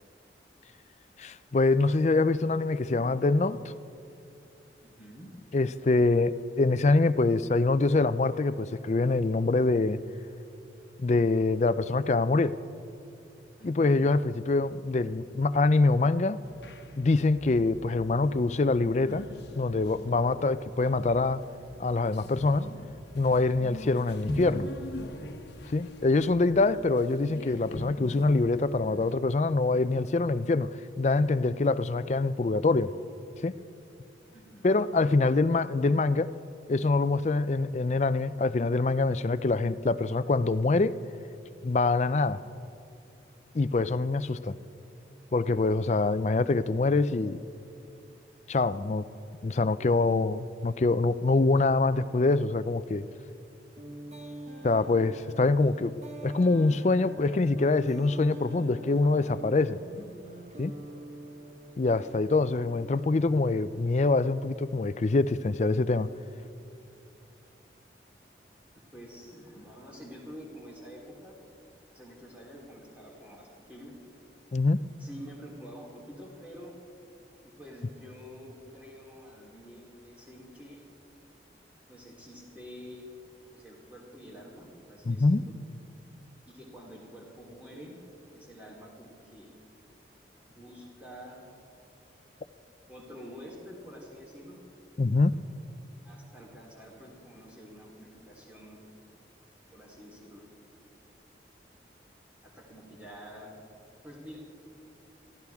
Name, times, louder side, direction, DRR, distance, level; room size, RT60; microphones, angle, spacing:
voice 1, 1.2-3.7 5.5-10.0 11.0-12.5 13.6-16.4 17.0-19.3 19.6-21.4 21.8-22.7 23.1-24.7 25.7-30.7 31.0-32.9 33.4-33.5 34.6-36.3 36.7-41.0 41.6-42.4 43.5-44.6 45.3-47.4 48.5-49.0 49.4-53.0 54.6-55.9 56.2-59.8 60.6-60.7 61.8-66.1 74.5-74.8 85.1-85.4 95.0-95.3, left 3 dB, 40° left, 14 dB, 0.4 m, -25 dB
voice 2, 4.8-5.3 13.6-14.0 34.3-34.8 68.9-71.3 71.9-73.9 75.0-76.7 77.6-80.8 81.9-83.1 83.5-85.5 86.5-88.0 88.3-89.5 90.5-91.4 92.9-94.6 96.0-98.8 99.7-100.4 102.4-103.6 104.0-104.4, equal, 10° right, -4 dB, 3.4 m, -48 dB
sound 1, 16.4-29.1, left 1 dB, 75° left, 1.1 m, -43 dB
sound 2, 53.8-64.3, right 1 dB, 40° right, 1.6 m, -45 dB
24.5 x 15.5 x 3.5 m, 2.6 s
head